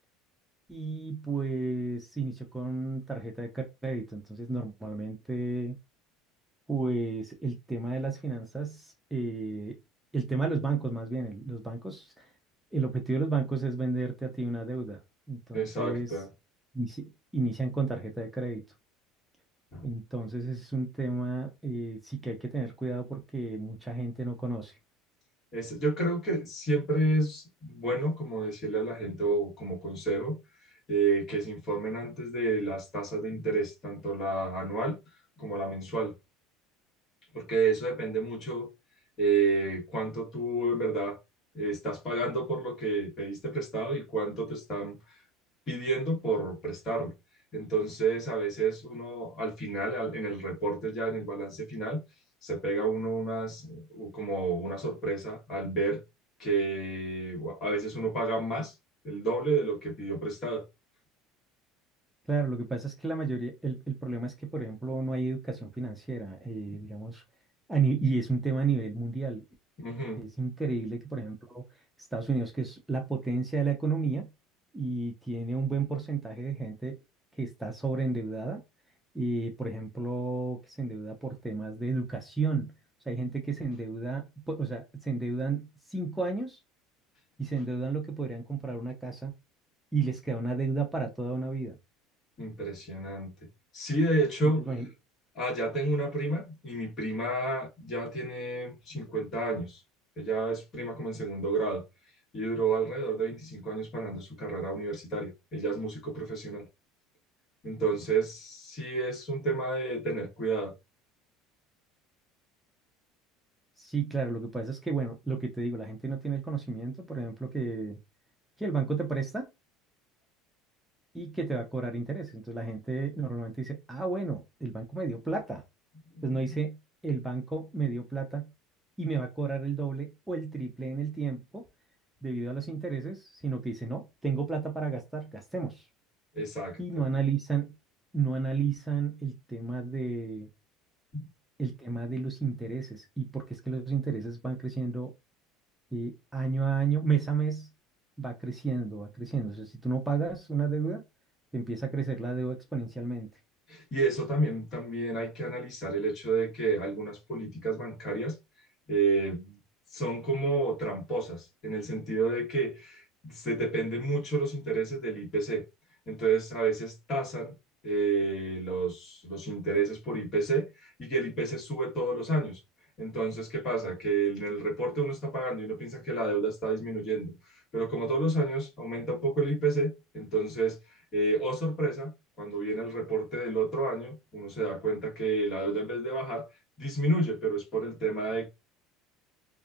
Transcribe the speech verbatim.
y pues inició con tarjeta de crédito. Entonces normalmente pues el tema de las finanzas, eh, el tema de los bancos más bien, el- los bancos, el objetivo de los bancos es venderte a ti una deuda. Entonces Exacto. inici- inician con tarjeta de crédito. Entonces ese es un tema eh, sí que hay que tener cuidado porque mucha gente no conoce. Es, yo creo que siempre es bueno como decirle a la gente o como consejo eh, que se informen antes de las tasas de interés, tanto la anual como la mensual, porque de eso depende mucho eh, cuánto tú en verdad eh, estás pagando por lo que pediste prestado y cuánto te están pidiendo por prestarlo. Entonces, a veces uno al final, al- en el reporte ya en el balance final, se pega uno unas, como una sorpresa al ver que a veces uno paga más, el doble de lo que pidió prestado. Claro, lo que pasa es que la mayoría, el, el problema es que, por ejemplo, no hay educación financiera, eh, digamos, a ni- y es un tema a nivel mundial. Ujú. Es increíble que, por ejemplo, Estados Unidos, que es la potencia de la economía y tiene un buen porcentaje de gente que está sobreendeudada, y, por ejemplo, que se endeuda por temas de educación. O sea, hay gente que se endeuda, po- o sea, se endeudan cinco años y se endeudan lo que podrían comprar una casa y les queda una deuda para toda una vida. Impresionante. Sí, de hecho, Entonces, allá tengo una prima y mi prima ya tiene cincuenta años. Ella es prima como en segundo grado y duró alrededor de veinticinco años pagando su carrera universitaria. Ella es músico profesional. Entonces, sí es un tema de tener cuidado. sí, claro, lo que pasa es que, bueno, lo que te digo, la gente no tiene el conocimiento, por ejemplo, que, que el banco te presta y que te va a cobrar intereses. Entonces la gente normalmente dice, ah, bueno, el banco me dio plata. Pues no dice, el banco me dio plata y me va a cobrar el doble o el triple en el tiempo debido a los intereses, sino que dice, no, tengo plata para gastar, gastemos. Y no Exacto. analizan, no analizan el tema de, el tema de los intereses y porque es que los intereses van creciendo eh, año a año, mes a mes, va creciendo, va creciendo. O sea, si tú no pagas una deuda, te empieza a crecer la deuda exponencialmente. Y eso también, también hay que analizar el hecho de que algunas políticas bancarias eh, son como tramposas, en el sentido de que se dependen mucho los intereses del I P C. Entonces, a veces tasan eh, los, los intereses por I P C y que el I P C sube todos los años. Entonces, ¿qué pasa? Que en el reporte uno está pagando y uno piensa que la deuda está disminuyendo. Pero como todos los años aumenta un poco el I P C, entonces eh, oh sorpresa, cuando viene el reporte del otro año, uno se da cuenta que la deuda en vez de bajar, disminuye, pero es por el tema de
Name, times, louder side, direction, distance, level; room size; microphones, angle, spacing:
voice 1, 0.7-5.8 6.7-9.8 10.1-12.3 12.7-15.0 15.3-16.1 16.7-18.6 19.8-24.7 62.3-67.2 67.7-69.4 70.2-71.6 72.1-74.3 74.7-77.0 77.4-78.6 79.1-82.7 83.1-86.6 87.4-89.3 89.9-91.8 94.7-94.9 113.8-118.0 118.6-119.5 121.1-125.6 126.2-126.8 127.0-128.5 129.0-131.6 132.2-135.8 136.8-137.7 138.1-140.5 141.6-145.1 145.9-147.7 148.2-151.0 151.5-153.3, right 4 dB, 10° right, 0.6 m, -32 dB
voice 2, 15.5-16.3 19.7-19.9 25.5-30.4 30.9-35.0 35.4-36.1 37.3-38.7 39.2-41.2 41.5-45.0 45.7-47.1 47.5-52.0 52.4-56.0 56.4-58.7 59.0-60.6 66.7-66.8 69.8-70.2 92.4-93.3 93.7-94.7 95.3-99.8 100.2-101.8 102.3-106.7 107.6-110.7 126.1-126.2 136.3-136.8 141.1-141.3 153.7-158.4 158.9-159.6 159.9-165.6 166.1-167.5 167.8-172.6 173.0-182.1 182.4-186.5 186.8-188.5, right 3 dB, 40° left, 1.5 m, -30 dB
2.6 x 2.4 x 2.4 m
supercardioid pair, 100°, 0 cm